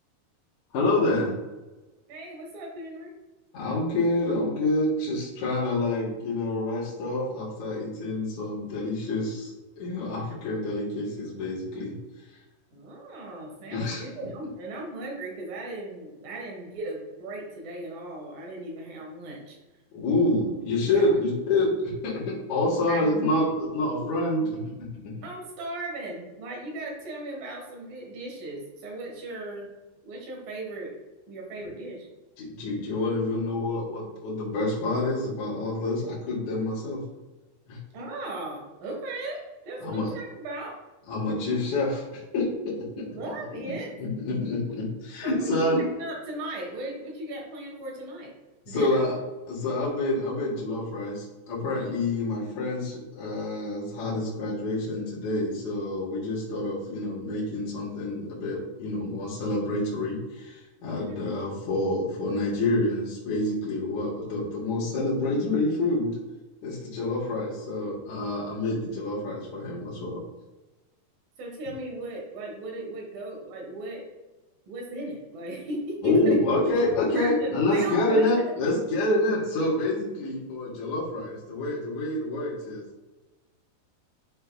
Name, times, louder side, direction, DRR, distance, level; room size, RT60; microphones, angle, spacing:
voice 1, 0.7-1.3 3.5-11.9 12.3-12.4 13.7-14.1 19.9-23.5 23.7-25.1 32.4-37.0 37.7-37.8 39.8-40.1 41.1-43.2 44.0-45.8 48.7-49.2 49.5-66.2 66.6-70.2 76.0-82.8, left 2 dB, 60° left, -6 dB, 2.3 m, -27 dB
voice 2, 2.1-3.1 12.7-19.6 20.9-21.2 22.9-23.4 24.0-24.1 25.2-29.7 30.1-30.9 31.3-32.1 37.9-40.8 43.1-43.9 45.2-45.5 45.7-48.3 48.7-49.0 61.1-61.2 71.4-74.0 74.7-76.4 76.7-76.8 77.1-78.4, right 2 dB, 65° right, -1 dB, 3.0 m, -37 dB
9.4 x 5.4 x 2.3 m, 1.1 s
omnidirectional pair, 4.8 m